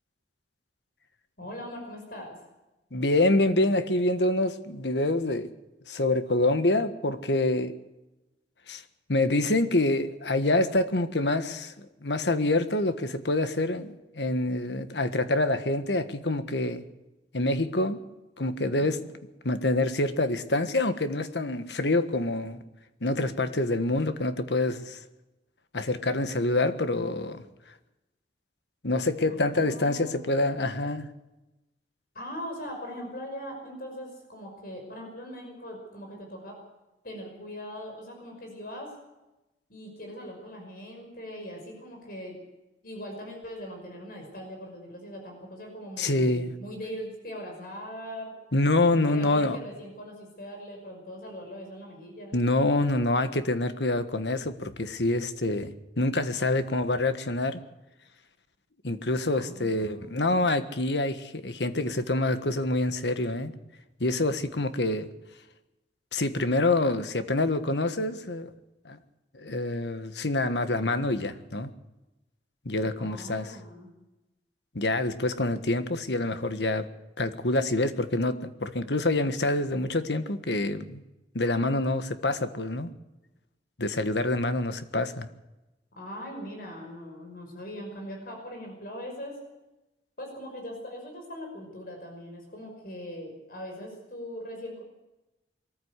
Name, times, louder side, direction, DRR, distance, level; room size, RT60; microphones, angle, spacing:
voice 1, 1.4-2.4 18.6-19.0 29.3-30.3 32.1-36.6 37.0-38.9 39.7-42.4 42.8-48.3 49.0-52.4 59.3-60.5 73.0-73.9 86.0-89.4 90.2-94.8, equal, 55° left, 2 dB, 5.6 m, -41 dB
voice 2, 2.9-5.5 5.9-7.7 8.7-8.8 9.1-16.8 17.3-18.0 18.4-19.0 19.4-22.6 23.0-25.0 25.7-27.4 28.8-31.1 46.0-46.5 48.5-49.6 52.3-57.6 58.8-63.5 64.0-65.1 66.1-68.5 68.8-69.0 69.3-71.7 72.6-73.5 74.7-76.9 77.2-81.0 81.3-82.9 83.8-85.3, left 2 dB, 80° left, 10 dB, 1.5 m, -26 dB
23.0 x 14.5 x 8.3 m, 1.0 s
head